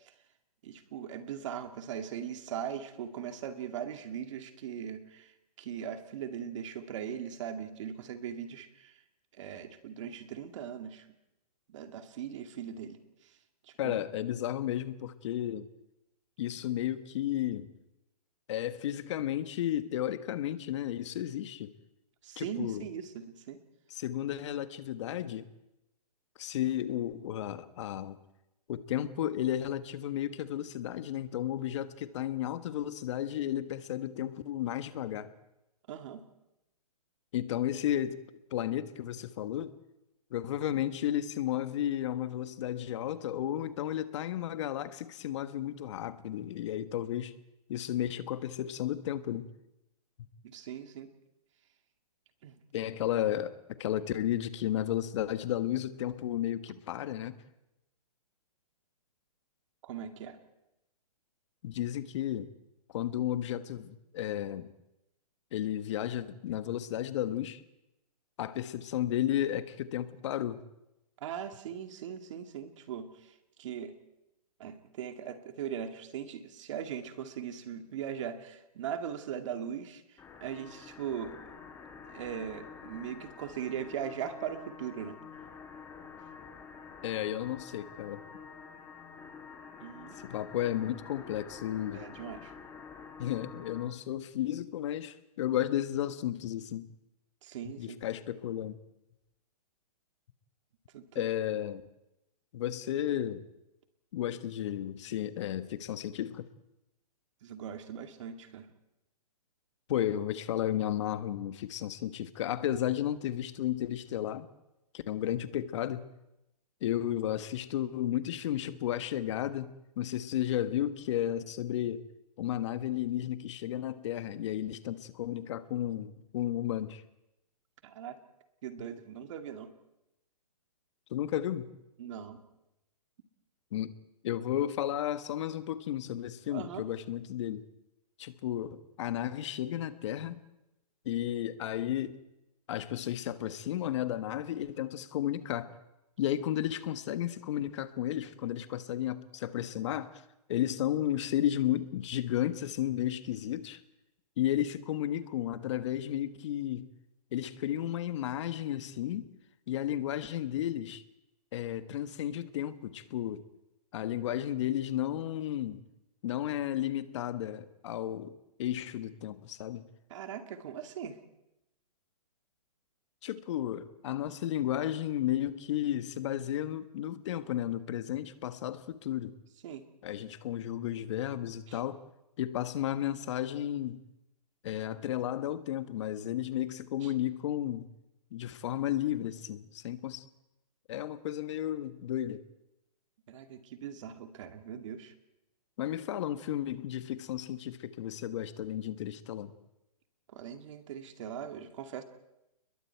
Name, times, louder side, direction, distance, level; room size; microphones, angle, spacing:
voice 1, 0.6-5.3 5.6-9.0 9.4-11.1 11.7-13.0 13.7-14.0 22.2-23.6 35.9-36.2 50.4-51.1 52.4-52.5 57.0-57.1 59.8-60.4 71.2-74.0 74.6-81.4 82.1-85.2 89.8-90.2 91.9-92.5 97.4-98.0 100.9-101.2 107.4-108.7 127.8-128.2 128.6-129.7 132.0-132.4 136.5-136.8 170.1-171.2 179.6-179.8 181.7-181.8 187.0-187.1 193.3-195.1 200.3-202.0, right 8 dB, 50° right, 2.2 m, -40 dB
voice 2, 13.8-15.7 16.4-17.7 18.5-21.7 22.4-22.9 23.9-25.4 26.4-28.2 28.7-35.3 37.3-38.2 38.5-39.7 40.3-47.3 47.7-49.5 52.7-53.5 53.8-57.3 61.6-62.5 62.9-64.7 65.5-67.6 68.4-70.6 87.0-88.2 90.2-92.1 93.2-96.9 97.6-98.8 101.1-101.8 102.5-103.5 104.1-106.5 109.9-114.5 114.9-116.0 116.8-122.0 122.4-127.0 131.1-131.7 133.7-133.9 134.2-137.6 138.2-140.4 141.0-142.2 142.7-145.7 146.2-150.2 150.5-153.8 154.4-156.9 157.3-159.2 159.7-161.0 161.5-163.4 163.9-165.8 166.2-169.8 173.2-179.3 180.0-182.0 182.4-184.0 184.6-187.9 188.3-190.2 190.9-192.4 195.8-199.5, left 12 dB, 45° left, 1.4 m, -33 dB
sound 1, 80.2-93.9, left 6 dB, 10° left, 1.7 m, -48 dB
30.0 x 22.0 x 4.6 m
hypercardioid pair, 145°, 21 cm